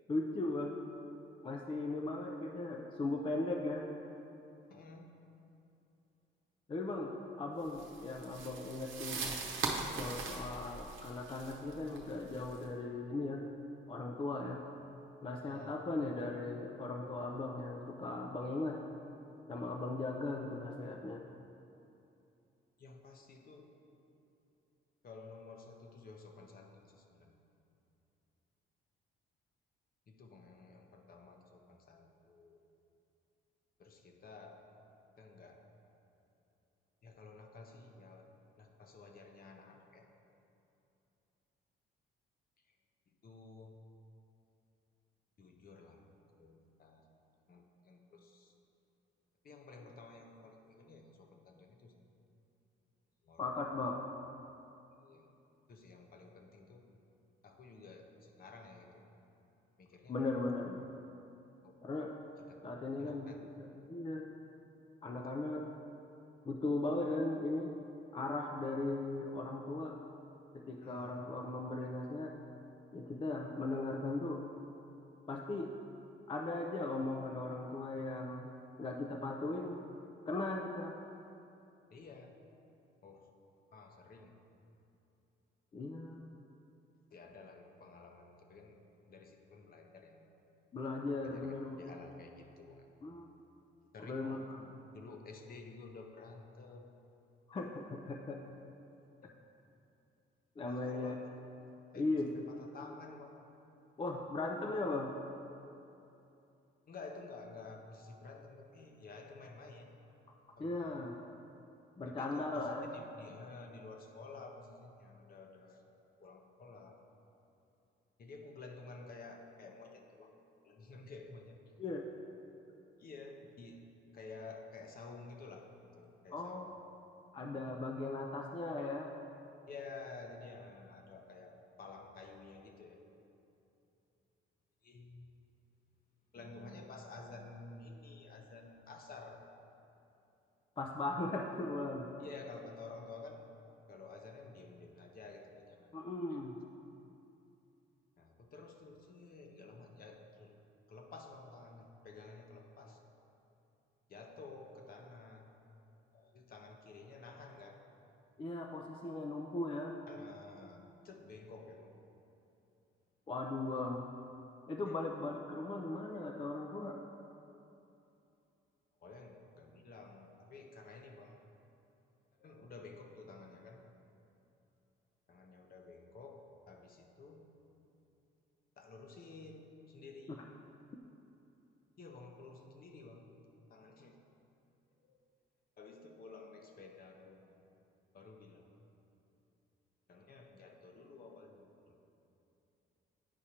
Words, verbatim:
Lucu, Bang. Masih ini banget kita sumbu pendek ya. Mm. Tapi Bang, abang yang abang ingetin soal anak-anak ini kan gak jauh dari ini ya, orang tua ya. Nasihat apa nih dari orang tua abang yang suka abang ingat sama abang jaga gitu nasihatnya? Yang pasti itu kalau nomor satu itu jauh sopan santun sih sebenarnya. Itu Bang yang, yang pertama sopan santun. Terus kita kita enggak, ya kalau nakal sih ya nakal sewajarnya anak-anak ya. Itu jujur lah ke kita. Yang terus tapi yang paling pertama yang paling penting ya sopan santun itu sih. Semua orang, Pakat Bang. iya. Itu sih yang paling penting tuh. Aku juga sekarang ya gitu mikirnya Bener-bener. oh, Karena kita saat ini kan anak kan iya, anak-anak butuh banget kan ini arah dari orang tua. Ketika orang tua mm, memberi nasihat, ya kita mendengarkan tuh pasti ada aja omongan orang tua yang nggak kita patuin, kena kita. iya oh ah sering Iya, pasti ada lah gitu pengalaman tapi kan dari situ kan belajar ya belajar makanya jangan bener sampai Bang. hal-hal kayak gitu kan Hmm, sering Bang bagaimana? dulu S D juga udah berantem di Namanya sekolah eh iya. sampai patah tangan Bang. Wah, berantem ya Bang. Enggak, itu enggak enggak posisi berantem tapi ya itu main-main sama Iya, tapi itu bercanda lah ya. posisinya di di, eh, di luar sekolah posisinya udah udah pulang sekolah jadi aku gelantungan kayak kayak monyet tuh Bang, gelantungan kayak monyet. Iya. Iya, di kayak kayak saung gitulah gitu kayak saung. Oh, ada bagian atasnya ya. Ya jadi eh, ada kayak palang kayunya gitu ya jadi gelantungannya pas azan ini azan asar. Pas banget tuh Bang. Iya kalau kata orang tua kan kalau azan kan diam-diam saja gitu kan jangan jangan Mm-mm. kencang. Nah aku terus tuh sih gak lama ya kelepas Bang tangannya pegangannya kelepas jatuh ke tanah. Jadi tangan kirinya nahan kan. Iya, posisinya lumpuh ya. Nah cet bengkok ya Bang. Waduh Bang. Itu Jadi balik-balik ke rumah gimana kata orang tua? awalnya nggak bilang tapi karena ini Bang kan udah bengkok tuh tangannya kan tangannya udah bengkok habis itu tak lurusin sendiri. Iya Bang aku lurusin sendiri Bang tangannya habis itu pulang naik sepeda ke rumah baru bilang bilangnya jatuh dulu awalnya.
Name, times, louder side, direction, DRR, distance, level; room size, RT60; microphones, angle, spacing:
voice 1, 0.1-0.8 1.4-3.9 6.7-9.4 9.9-13.4 13.9-14.6 15.2-18.8 19.5-21.2 53.4-54.0 60.1-60.8 61.8-62.1 62.6-63.3 63.6-64.3 65.0-65.6 66.4-67.7 68.1-70.0 70.5-72.4 72.9-74.4 75.3-75.7 76.3-78.5 78.8-79.8 80.3-81.0 85.7-86.3 90.7-91.8 93.0-93.3 94.0-94.6 97.5-98.4 100.6-101.2 102.0-102.4 104.0-105.1 110.6-111.1 112.0-112.9 121.8-122.0 126.3-126.7 127.3-129.1 140.8-142.1 145.9-146.5 158.4-159.9 163.3-164.0 164.7-167.0, left 2 dB, 25° left, 1 dB, 0.4 m, -38 dB
voice 2, 4.7-5.1 15.5-15.8 22.8-23.7 25.0-27.4 30.1-32.6 33.8-34.7 35.2-35.7 37.0-40.1 43.1-43.7 45.4-46.1 46.3-47.1 47.5-48.5 49.4-51.9 53.2-53.9 55.0-55.3 55.7-56.9 57.4-59.0 59.8-60.5 61.6-61.8 62.5-62.6 63.0-63.4 65.2-65.4 70.8-71.4 81.9-82.4 83.0-83.3 83.7-84.3 87.1-90.3 91.2-92.9 93.9-96.9 99.2-99.5 100.7-101.3 101.9-103.4 106.9-110.0 110.4-111.1 112.0-115.8 116.2-117.0 118.2-120.3 120.6-121.6 123.0-123.9 124.1-126.8 127.5-127.7 129.7-133.0 134.8-135.3 136.3-139.4 142.2-143.5 143.9-146.0 146.3-146.5 148.2-150.5 150.9-153.0 154.1-155.5 156.1-157.8 160.1-161.9 164.8-165.0 169.0-171.4 172.4-173.9 175.3-177.5 178.8-180.6 182.0-183.2 183.7-184.2 185.0-185.2 185.8-187.6 188.1-188.7 190.1-192.0, left 3 dB, 50° left, 3 dB, 0.7 m, -52 dB
sound 1, 7.7-12.6, right 4 dB, 75° right, 0.9 m, -41 dB
9.9 x 4.7 x 2.8 m, 2.8 s
cardioid pair, 90°, 20 cm